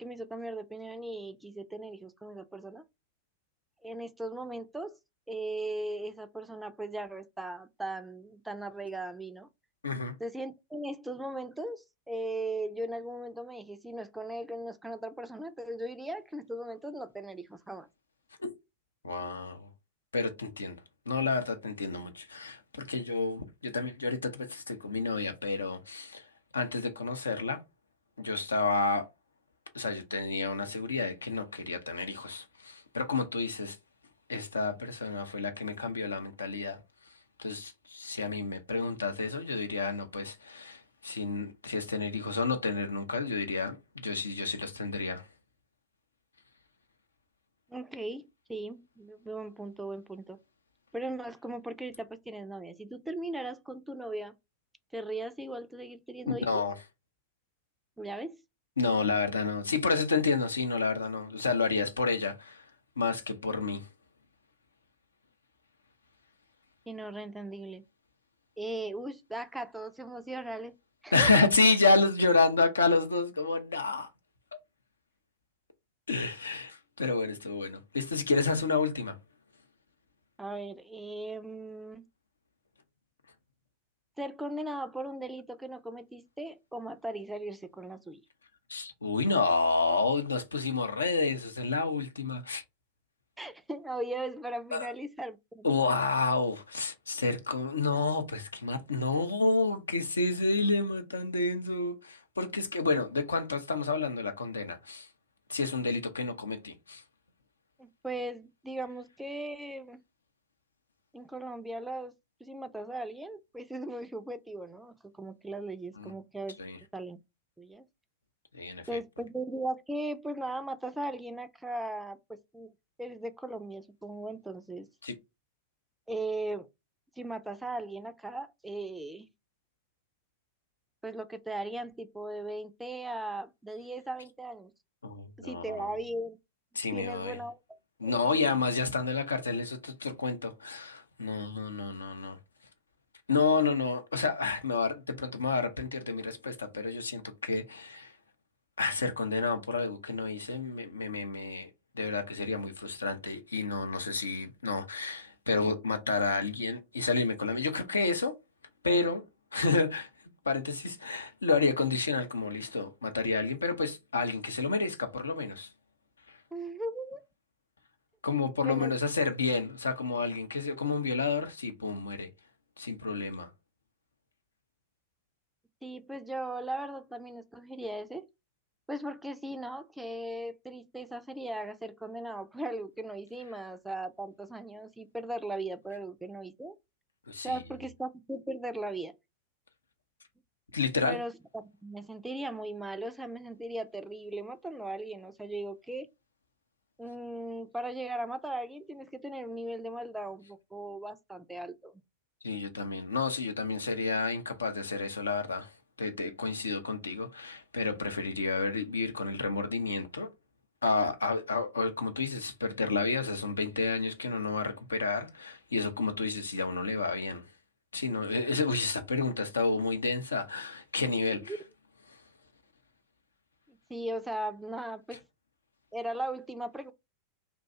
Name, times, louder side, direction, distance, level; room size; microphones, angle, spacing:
voice 1, 0.0-2.8 3.8-5.0 5.3-9.5 10.2-17.9 47.7-50.4 50.9-54.4 54.9-56.6 58.0-58.4 66.9-67.8 68.6-70.8 71.0-71.3 80.4-82.1 84.2-88.2 93.4-95.7 107.8-110.0 111.1-112.1 112.4-116.6 116.9-117.2 117.6-117.9 118.9-122.7 123.0-124.9 126.1-126.7 127.2-129.3 131.0-134.7 135.4-136.4 136.9-138.6 166.5-167.2 168.6-168.9 175.8-178.3 178.9-186.8 187.4-189.2 191.1-196.1 197.0-202.0 221.5-221.6 223.7-225.2 225.9-226.9, right 1 dB, 5° right, 0.4 m, -38 dB
voice 2, 9.8-10.1 18.4-18.5 19.0-19.7 20.1-20.8 21.1-26.2 26.5-27.6 28.2-29.1 29.7-33.8 34.3-36.8 37.4-45.3 56.4-56.7 58.8-62.6 63.0-63.9 71.1-74.1 76.1-79.1 88.7-92.6 94.7-94.9 95.6-105.1 105.5-107.0 116.0-116.1 116.6-116.8 118.5-119.0 125.0-125.1 135.0-135.9 136.8-137.4 138.0-142.4 143.3-148.1 148.8-151.7 151.9-158.3 158.8-159.2 159.5-160.1 160.5-165.7 168.2-172.3 172.8-173.5 187.3-187.6 190.7-191.2 202.4-205.7 206.0-210.3 210.8-217.4 217.9-221.5, left 4 dB, 75° left, 0.5 m, -30 dB
2.6 x 2.3 x 4.1 m
figure-of-eight pair, 90°, 0 cm